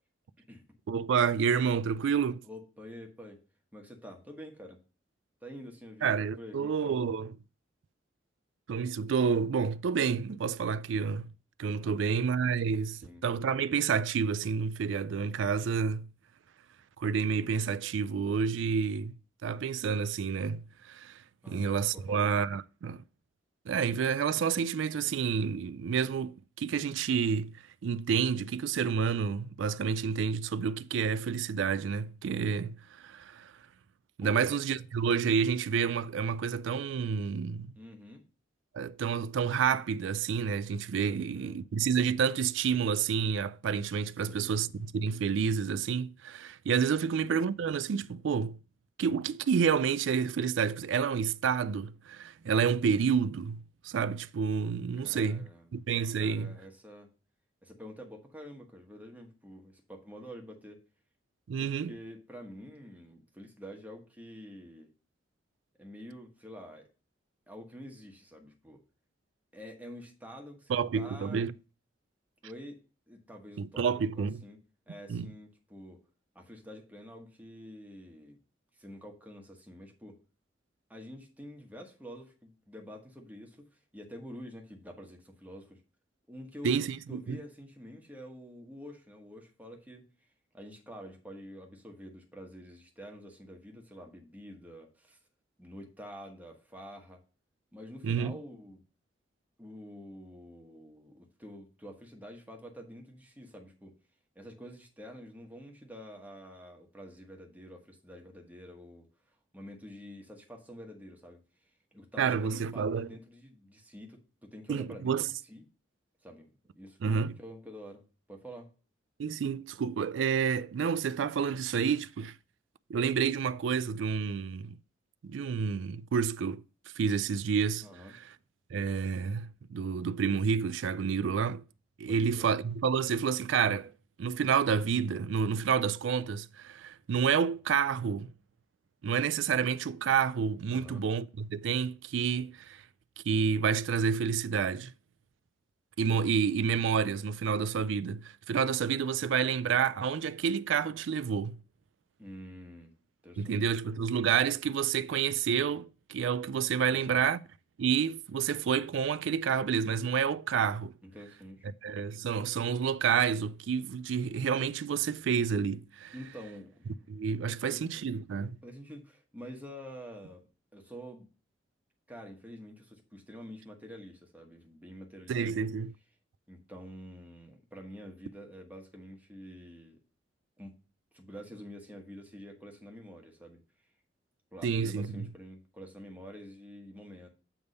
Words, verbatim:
Opa, e aí, irmão, tranquilo? Opa, e aí, pai? Como é que você tá? Tô bem, cara. Tá indo assim a vida. Cara, E eu por aí, como é que tá? tô, tô, me, tô, bom, tô bem. Não posso falar que eu, que eu não tô bem, mas Sim. tava, tava meio pensativo, assim, num feriadão em casa. Acordei meio pensativo hoje e tava pensando, assim, né, em Ah, relação a, é, em relação a sentimentos, assim, mesmo o que que a gente entende, o que que o ser humano basicamente entende sobre o que que é felicidade, né? Porque ainda mais pô. nos dias de hoje aí a gente vê uma, é uma coisa tão Uhum. tão, tão rápida assim, né? A gente vê e precisa de tanto estímulo assim, aparentemente para as pessoas se sentirem felizes assim. E às vezes eu fico me perguntando assim, tipo, pô, que, o que que realmente é felicidade? Tipo, ela é um estado? Ela é um período? Sabe? Tipo, não sei. Cara, Me pô, pensa aí. cara, essa, essa pergunta é boa pra caramba, cara, de verdade mesmo. Tipo, esse papo é mó da hora de bater. Uhum. Porque, pra mim, felicidade é algo que é meio, sei lá, é algo que não existe, sabe? Tipo, é, é um estado que você Tópico, tá. talvez. Oi, talvez utópico, Utópico. assim, é Hum. assim, tipo, a felicidade plena é algo que, que você nunca alcança, assim, mas, tipo, a gente tem diversos filósofos que debatem sobre isso, e até gurus, né, que dá pra dizer que são filósofos. Um que Sim, eu, sim, que eu vi sim. recentemente é o, o Osho, né, o Osho fala que a gente, claro, a gente pode absorver dos prazeres externos, assim, da vida, sei lá, bebida, noitada, farra, mas no Uhum. final o, o teu, tua felicidade de fato vai estar dentro de si, sabe? Tipo, essas coisas externas não vão te dar a, o prazer verdadeiro, a felicidade verdadeira, o, o momento de satisfação verdadeiro, sabe? O que tá Cara, verdadeiro de você fato tá fala. dentro de, de si, tu, tu tem que olhar Sim, para dentro de você. si, sabe? Isso, isso aqui Uhum. que é o que é da hora. Pode falar. Sim, sim, desculpa. É, não, você tava falando disso aí, tipo. Eu lembrei de uma coisa, de um, de um curso que eu fiz esses dias, Aham, é, do, do Primo Rico, do Thiago Nigro lá. pode Ele, crer. fa- ele falou assim, ele falou assim, cara, no final da vida, no, no final das contas, não é o carro, não é necessariamente o carro muito Aham, bom que você tem que, que vai te trazer felicidade. E, mo- e, e memórias no final da sua vida. No final da sua vida, você vai lembrar aonde aquele carro te levou. hum, Entendeu? interessante. Tipo, os lugares que você conheceu, que é o que você vai lembrar, e você foi com aquele carro, beleza, mas não é o carro. Interessante. É, são, são os locais, o que de- realmente você fez ali. Então, E eu acho que faz faz, sentido, cara. faz sentido, mas a eu sou cara, infelizmente eu sou, tipo, extremamente materialista, sabe? Bem materialista Sei, sei, mesmo. sei. Então, pra mim a vida é basicamente, com- se eu pudesse resumir assim, a vida seria colecionar memórias, sabe? A Sim, vida é sim. basicamente pra mim colecionar memórias e momentos.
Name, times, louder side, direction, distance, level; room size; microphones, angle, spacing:
voice 1, 0.9-2.4 6.0-7.3 8.7-11.3 11.6-16.1 17.0-19.1 19.4-21.2 21.5-23.0 23.7-27.5 27.8-33.5 34.2-37.7 38.7-48.6 49.0-56.5 61.5-61.9 70.7-71.5 73.6-74.4 75.1-75.3 86.6-87.4 98.0-98.4 112.2-113.1 114.7-115.3 117.0-117.3 119.2-122.3 122.9-124.7 125.2-126.6 127.0-127.9 128.7-131.6 132.0-133.9 134.2-138.3 139.0-142.8 143.3-144.9 146.0-151.6 153.4-157.4 157.8-160.9 161.8-166.1 167.1-168.6 175.3-175.9 184.6-185.3, right 6 dB, 80° right, 0.4 m, -29 dB
voice 2, 2.4-3.4 3.7-4.8 5.4-7.0 11.8-12.2 12.9-13.2 21.4-21.7 21.9-22.3 34.2-34.6 37.7-38.2 41.1-41.6 44.2-44.7 47.0-47.2 55.0-55.7 56.2-57.1 57.6-60.8 61.6-64.9 65.8-66.9 67.5-68.8 69.5-71.4 72.4-76.0 76.3-78.4 78.7-80.2 80.9-85.8 86.3-86.8 87.1-90.1 90.5-95.2 95.6-97.2 97.7-98.8 99.6-103.9 104.3-109.1 109.5-111.4 111.9-115.6 116.2-118.0 118.3-118.7 127.8-128.2 132.1-132.5 140.7-141.0 152.2-152.9 153.2-153.6 156.8-157.2 161.0-161.7 166.1-167.1 167.4-168.0 168.6-170.5 170.7-171.3 172.1-175.7 176.5-180.0 180.6-180.7 181.1-183.6 184.5-187.3, equal, 10° right, 1.2 m, -48 dB
8.1 x 3.5 x 5.2 m
head